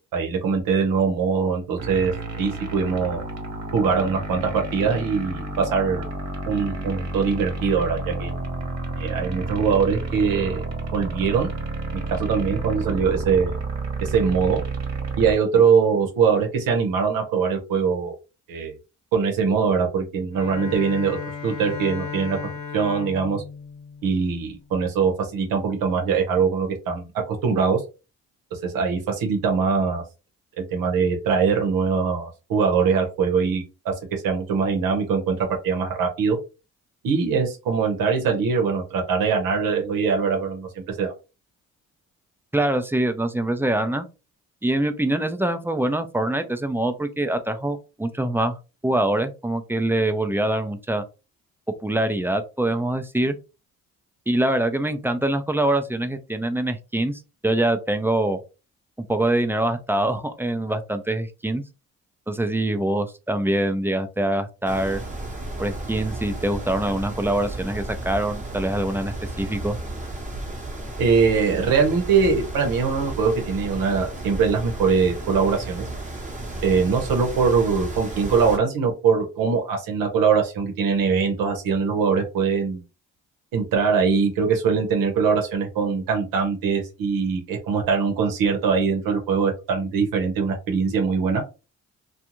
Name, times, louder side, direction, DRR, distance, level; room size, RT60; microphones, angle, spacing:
voice 1, 0.1-3.2 3.7-6.1 6.5-8.3 9.0-10.6 10.9-11.5 12.1-13.6 14.0-14.6 15.2-18.1 18.5-18.7 19.1-21.2 21.4-22.4 22.7-23.4 24.0-27.8 28.5-30.0 30.6-36.4 37.0-41.1 71.0-75.8 76.6-82.8 83.5-91.4, right 5 dB, 85° right, 2 dB, 0.8 m, -22 dB
sound 1, 1.8-15.3, right 3 dB, 50° right, 1.0 m, -31 dB
Bowed string instrument, 20.3-24.8, left 5 dB, 55° left, 1.0 m, -35 dB
voice 2, 42.5-44.1 44.6-48.6 48.8-51.0 51.8-53.4 54.3-58.4 59.1-61.6 62.3-65.0 65.6-69.8, right 1 dB, 5° right, 7 dB, 0.5 m, -24 dB
sound 2, 64.7-78.6, right 2 dB, 20° right, 0.9 m, -33 dB
2.5 x 2.3 x 2.9 m, 0.30 s
supercardioid pair, 60°, 33 cm